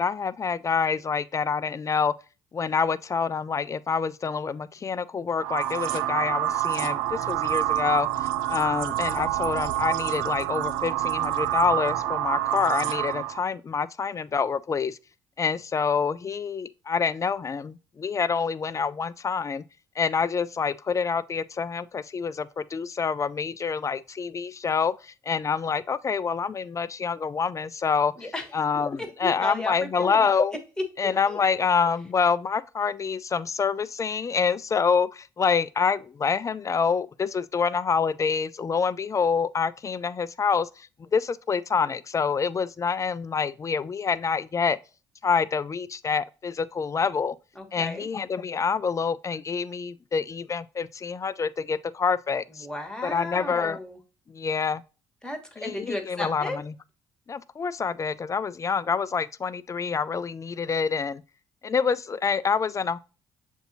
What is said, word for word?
I have had guys like that I didn't know when I would tell them, like, if I was dealing with mechanical work, like there was a guy I was seeing, this was years ago, um, and I told him I needed like over fifteen hundred dollars for my car. I needed a time, my timing belt replaced. And so he, I didn't know him. We had only went out one time, and I just like put it out there to him because he was a producer of a major like T V show. And I'm like, okay, well, I'm a much younger woman. So Yeah. um, and All I'm the like, hello. And I'm opportunity. like, um, well, my car needs some servicing. And so like I let him know this was during the holidays. Lo and behold, I came to his house. This is platonic. So it was nothing like where we had not yet tried to reach that physical level. And Okay. he handed me an envelope and gave me the even fifteen hundred to get the car fixed. But I never, Wow. yeah, That's cra and he, did you he gave me a accept lot of it? money. And of course I did, because I was young. I was like twenty-three. I really needed it. And and it was, I, I was in a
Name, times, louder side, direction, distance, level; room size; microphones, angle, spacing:
voice 1, 0.0-2.1 2.5-15.0 15.4-19.6 20.0-28.1 28.5-30.6 31.0-44.8 45.2-47.4 47.7-52.7 53.0-53.8 54.3-54.8 55.6-56.8 57.3-61.2 61.6-63.0, left 5 dB, 30° left, 0.3 m, -27 dB
sound 1, 5.4-13.4, right 13 dB, 85° right, 0.4 m, -27 dB
voice 2, 28.2-28.5 29.2-30.3 31.3-31.4 47.6-48.1 52.6-54.0 55.2-56.6, left 2 dB, 5° left, 1.3 m, -34 dB
7.0 x 2.7 x 2.7 m
supercardioid pair, 60°, 11 cm